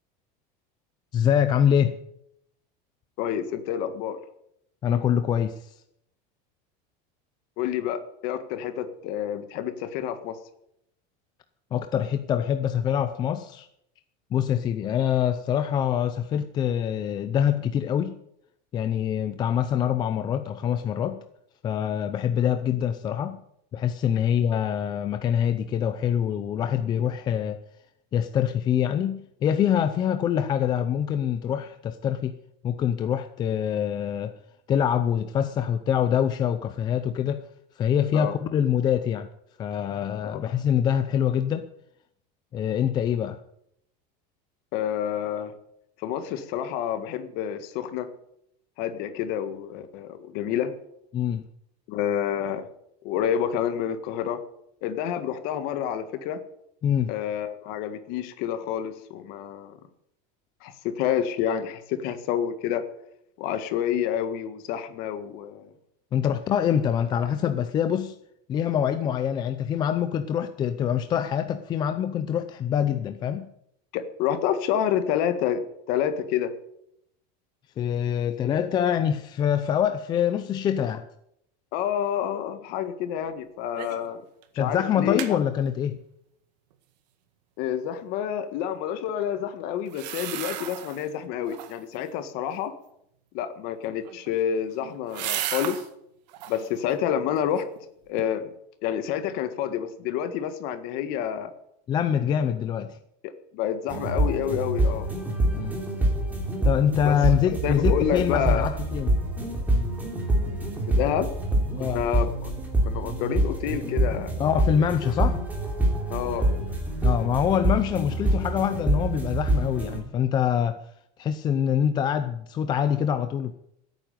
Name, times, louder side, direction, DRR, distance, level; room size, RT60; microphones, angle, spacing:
voice 1, 1.1-2.0 4.8-5.7 11.7-13.7 14.3-18.2 18.7-21.2 21.6-23.4 23.7-27.6 28.1-32.3 32.6-34.4 34.7-37.5 37.8-39.3 39.6-41.7 42.5-43.4 51.1-51.4 56.8-57.1 66.1-68.1 68.5-73.5 77.8-81.0 84.6-86.0 101.9-103.0 105.5-105.8 106.6-109.2 111.8-112.0 114.4-115.4 117.0-120.8 121.2-123.5, left 9 dB, 20° left, 9 dB, 0.5 m, -25 dB
voice 2, 3.2-4.2 7.6-10.4 38.1-38.3 40.2-40.4 44.7-45.5 46.0-48.1 48.8-50.7 51.9-52.7 53.0-54.4 54.8-56.4 57.1-59.8 60.6-62.8 63.4-65.7 73.9-75.6 75.9-76.5 81.7-84.2 84.5-85.4 87.6-92.7 93.3-95.8 96.5-97.7 98.1-98.5 98.8-101.5 102.3-102.5 103.2-105.1 107.1-107.2 107.5-108.7 110.9-111.3 111.8-112.5 112.8-114.3 116.1-116.5, left 9 dB, 45° left, 10 dB, 1.7 m, -28 dB
sound 1, 83.8-84.1 84.4-84.5 84.9-85.4 89.9-91.1 91.4-92.0 93.9-95.9 96.3-96.7 97.2-97.8 98.2-98.3, right 12 dB, 80° right, 1.9 m, -35 dB
sound 2, 103.9-120.0, right 1 dB, 10° right, 3.1 m, -26 dB
16.0 x 9.1 x 9.1 m, 0.76 s
cardioid pair, 175°, 21 cm